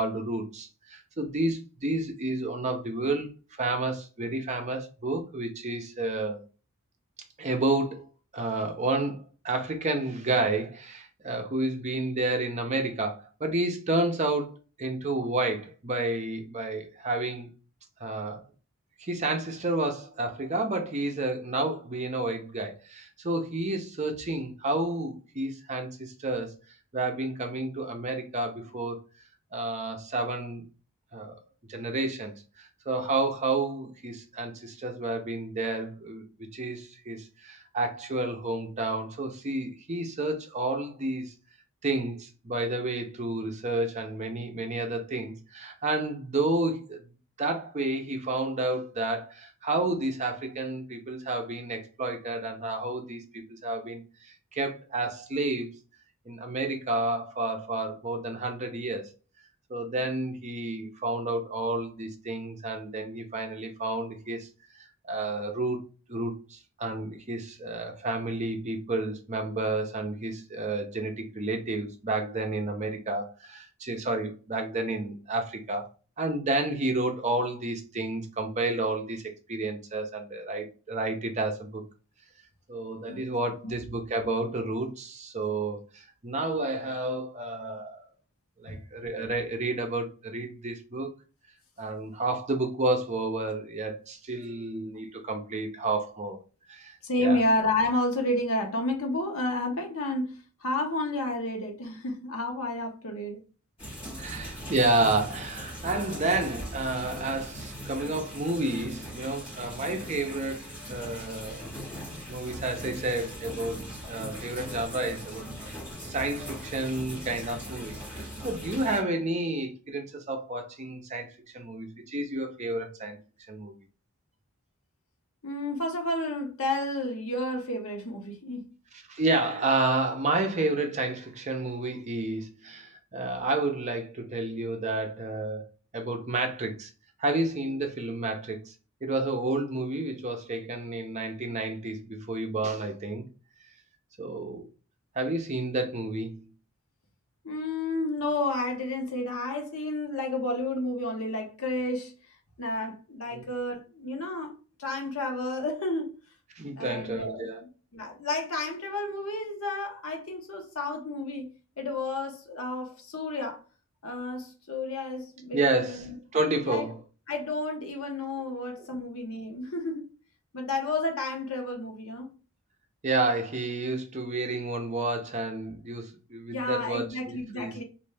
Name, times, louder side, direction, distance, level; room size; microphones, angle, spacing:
voice 1, 0.0-3.3 3.6-6.4 7.4-8.1 8.3-17.5 18.0-18.4 19.0-26.5 26.9-29.0 29.5-30.6 31.1-31.3 31.7-36.3 36.5-41.3 41.8-47.0 47.4-55.7 56.3-59.1 59.7-64.5 64.8-65.8 66.1-75.9 76.2-79.2 79.5-81.8 82.7-88.0 88.6-91.1 91.8-96.4 96.7-97.4 104.2-111.7 112.3-115.4 116.0-123.2 123.5-123.8 129.1-135.7 135.9-136.9 137.2-138.7 139.0-143.2 144.2-144.6 145.2-146.4 153.3-153.4 156.5-157.6 165.5-167.0 168.8-168.9 173.0-177.7, right 2 dB, 30° right, 0.6 m, -30 dB
voice 2, 97.0-103.4 125.4-128.7 147.4-152.1 152.6-156.1 156.8-161.5 161.8-163.6 164.0-165.6 165.8-166.2 166.6-166.9 167.3-170.1 170.5-172.3 176.5-177.8, left 2 dB, 75° left, 0.9 m, -31 dB
sound 1, 103.8-119.0, equal, 25° left, 1.9 m, -40 dB
3.2 x 2.5 x 3.3 m
head